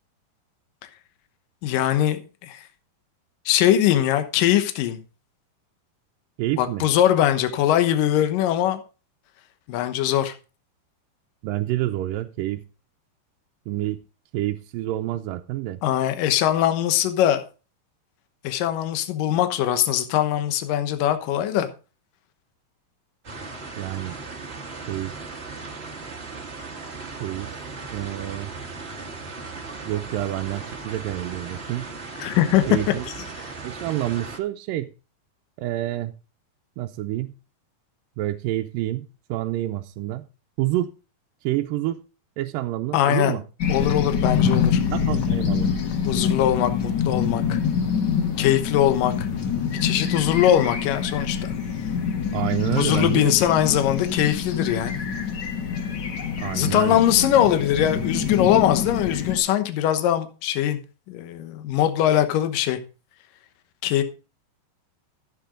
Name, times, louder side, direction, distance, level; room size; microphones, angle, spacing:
voice 1, 1.6-2.6 3.5-5.0 6.6-8.8 9.7-10.3 15.8-17.4 18.4-21.7 32.2-32.6 33.1-33.5 42.9-43.4 43.7-44.8 46.0-47.6 48.4-49.3 49.7-51.5 52.8-55.1 56.5-60.8 61.1-62.8 63.8-64.0, left 11 dB, 75° left, 2.7 m, -21 dB
voice 2, 6.4-6.9 11.4-12.6 13.7-14.0 14.3-15.8 23.8-24.2 24.9-25.1 27.2-27.5 27.9-28.5 29.9-31.9 32.7-33.0 33.6-34.9 35.6-36.1 36.8-37.3 38.2-40.2 40.6-40.9 41.4-42.0 42.4-43.4 43.8-43.9 44.9-45.8 52.3-53.4 56.4-57.5, right 15 dB, 80° right, 2.2 m, -28 dB
sound 1, 23.2-34.4, right 4 dB, 35° right, 0.9 m, -37 dB
sound 2, 43.6-59.4, left 7 dB, 55° left, 1.2 m, -25 dB
15.0 x 7.7 x 3.7 m
omnidirectional pair, 4.1 m